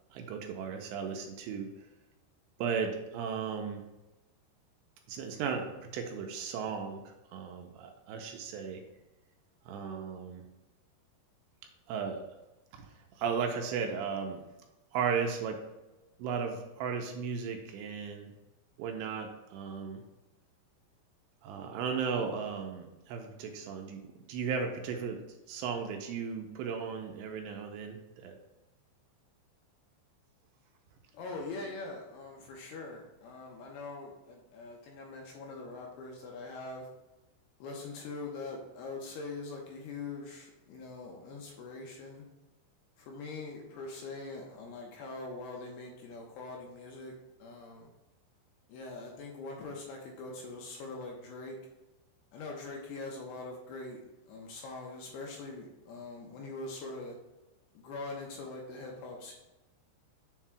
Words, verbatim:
I go to artists I listen to, but um, it's, it's not a particular song. Um, I, I should say. Um, uh, I, like I said, um, artists like a lot of artist music and whatnot. Um, uh, I don't know. Um, have a particular song. Do you, do you have a particular song that you put on every now and then? That Oh yeah, yeah, um, for sure. Um, I know. I, I think I mentioned one of the rappers that I have listened to that I would say is like a huge, you know, inspiration for me per se on like how well they make you know quality music. Um, yeah, I think one person I could go to is sort of like Drake. I know Drake. He has a lot of great um, songs, especially um, when he was sort of growing into like the hip hop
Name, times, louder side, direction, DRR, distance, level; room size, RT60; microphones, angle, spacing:
voice 1, 0.1-1.7 2.6-3.8 5.1-8.8 9.7-10.4 11.9-12.2 12.7-14.4 14.9-15.6 16.2-18.3 18.8-20.0 21.4-24.0 24.3-25.2 25.5-28.4, right 6 dB, 80° right, 4 dB, 2.7 m, -35 dB
voice 2, 31.1-36.9 37.6-42.3 43.0-47.1 47.4-47.9 48.7-51.6 52.3-57.2 57.7-59.3, left 3 dB, 80° left, 0 dB, 2.6 m, -43 dB
7.7 x 7.4 x 2.3 m, 1.0 s
omnidirectional pair, 5.3 m